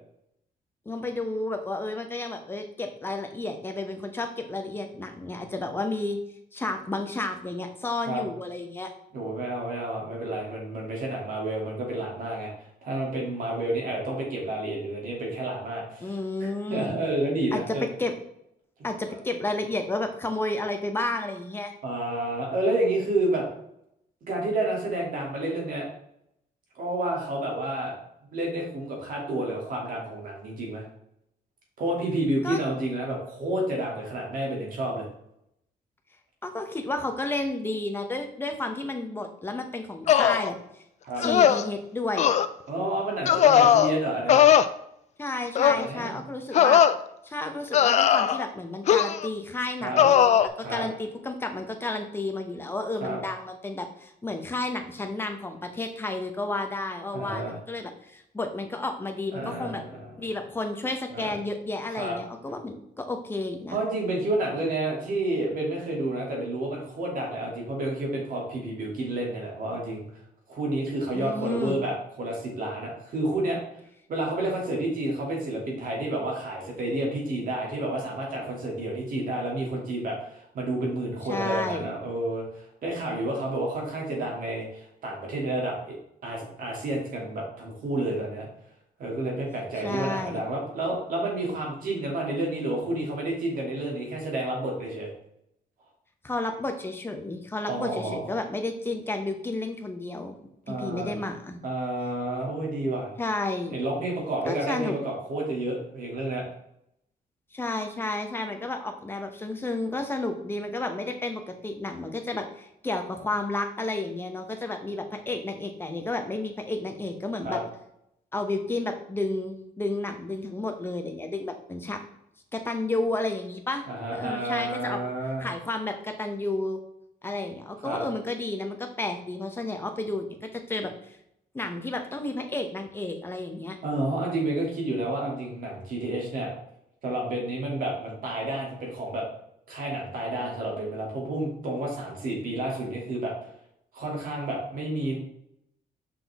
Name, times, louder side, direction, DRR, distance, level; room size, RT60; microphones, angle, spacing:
voice 1, 0.9-6.2 6.5-8.9 16.0-17.0 17.5-18.1 18.8-21.7 32.4-32.6 36.4-40.5 41.2-42.3 45.2-46.9 47.2-59.8 60.2-63.8 71.1-71.8 81.3-81.9 89.8-90.4 96.2-101.6 103.2-103.7 104.5-105.0 107.5-117.6 118.3-122.0 122.5-123.9 124.1-125.0 125.4-126.8 127.2-131.2 131.5-133.8, left 2 dB, 15° left, 5 dB, 0.8 m, -32 dB
voice 2, 9.1-12.5 12.8-16.1 16.7-17.9 21.8-23.5 24.3-25.9 26.8-28.0 28.3-30.9 31.8-35.1 41.0-41.3 42.7-44.4 45.7-46.2 49.8-50.0 50.6-50.8 53.0-53.2 57.1-57.6 59.3-60.1 61.1-61.3 62.0-62.2 63.7-70.1 70.5-73.6 74.1-86.0 86.2-88.5 89.0-95.1 97.7-98.2 100.7-101.1 101.6-103.2 103.7-106.5 117.4-117.6 123.9-125.4 127.8-128.0 133.8-136.5 137.0-139.2 139.7-143.3 143.9-145.1, right 1 dB, 55° right, -1 dB, 2.4 m, -30 dB
sound 1, 40.1-40.5 41.2-41.7 42.2-42.5 43.2-43.9 44.3-44.7 45.6-45.9 46.5-46.9 47.7-48.4 48.9-49.3 50.0-50.5, left 9 dB, 45° left, 0.4 m, -19 dB
6.1 x 5.9 x 3.5 m, 0.76 s
cardioid pair, 160°, 16 cm